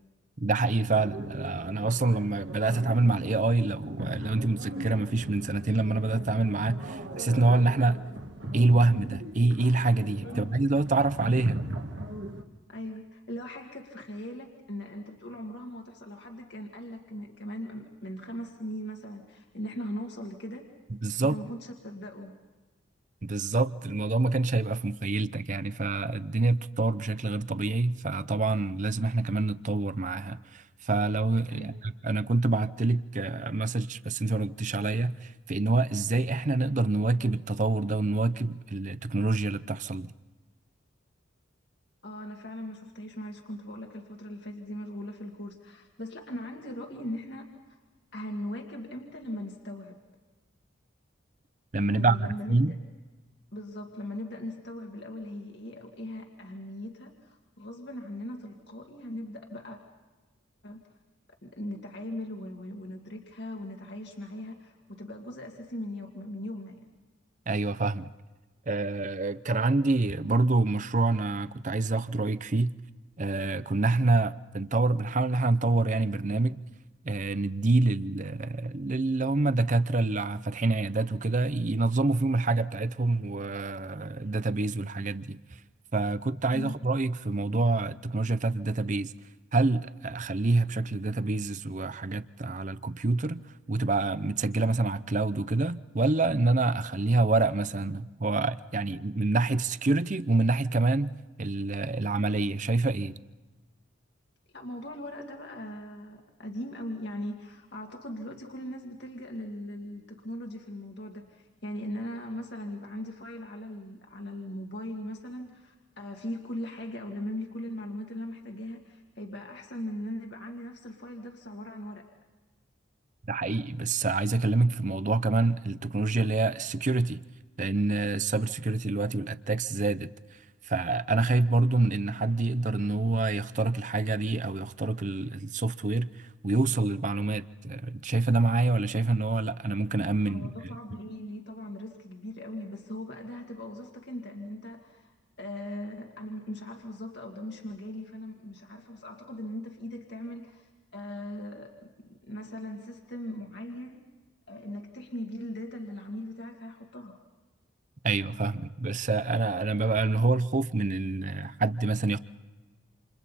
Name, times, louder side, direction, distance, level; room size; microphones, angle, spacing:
voice 1, 0.4-8.0 8.5-11.7 20.9-21.4 23.2-40.1 51.7-52.7 67.5-68.1 68.7-72.7 73.2-76.6 77.0-85.6 85.9-89.1 89.5-93.4 93.7-101.1 101.4-103.2 123.2-127.2 127.6-130.4 130.6-140.5 140.9-141.0 158.0-162.2, right 3 dB, 40° right, 0.6 m, -27 dB
sound 1, 0.8-12.4, right 1 dB, 60° right, 1.9 m, -39 dB
voice 2, 10.2-10.6 11.2-11.4 12.7-20.7 21.2-22.3 31.5-31.8 42.0-47.8 48.1-50.0 51.7-52.8 53.5-59.8 60.6-60.8 61.4-66.9 86.5-86.8 104.5-122.1 140.3-145.1 145.4-151.9 152.2-154.0 154.5-157.1, left 1 dB, 55° left, 2.1 m, -39 dB
29.0 x 28.0 x 4.2 m
head